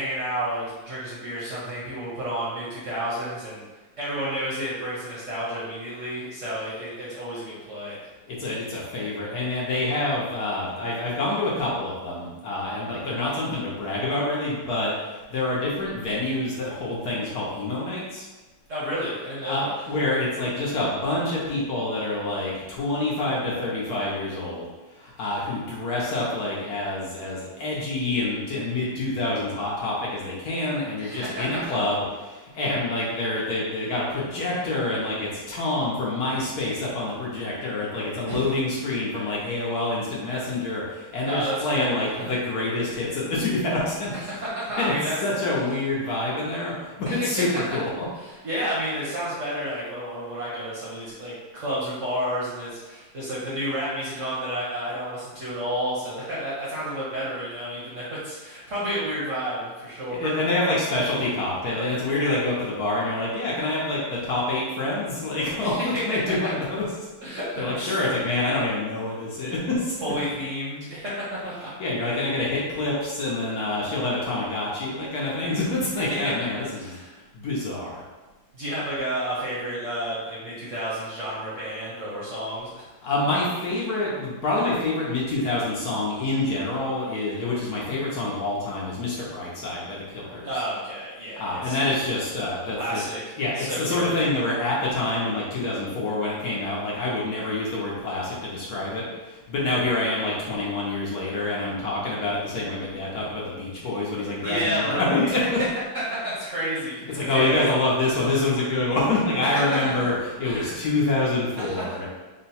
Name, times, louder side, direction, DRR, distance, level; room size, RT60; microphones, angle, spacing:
voice 1, 0.0-3.6 4.0-8.0 18.7-19.7 31.0-31.8 38.3-38.4 41.3-42.0 44.3-45.2 45.5-45.6 47.1-47.6 48.1-60.3 65.6-66.2 67.2-68.0 70.0-71.7 76.0-77.1 78.5-82.9 90.4-91.8 92.7-94.2 104.4-105.3 105.6-105.7 105.9-107.6 109.7-110.1 110.4-110.8 111.6-112.1, equal, 50° right, -7 dB, 1.0 m, -31 dB
voice 2, 8.3-18.3 19.5-24.7 24.9-44.1 44.8-44.9 45.2-48.0 60.1-67.1 67.6-69.9 71.8-76.9 77.3-78.0 83.0-90.5 91.4-93.0 93.4-105.6 107.1-110.1 110.4-112.1, left 2 dB, 60° left, -5 dB, 1.2 m, -27 dB
3.8 x 2.2 x 4.1 m, 1.2 s
omnidirectional pair, 2.0 m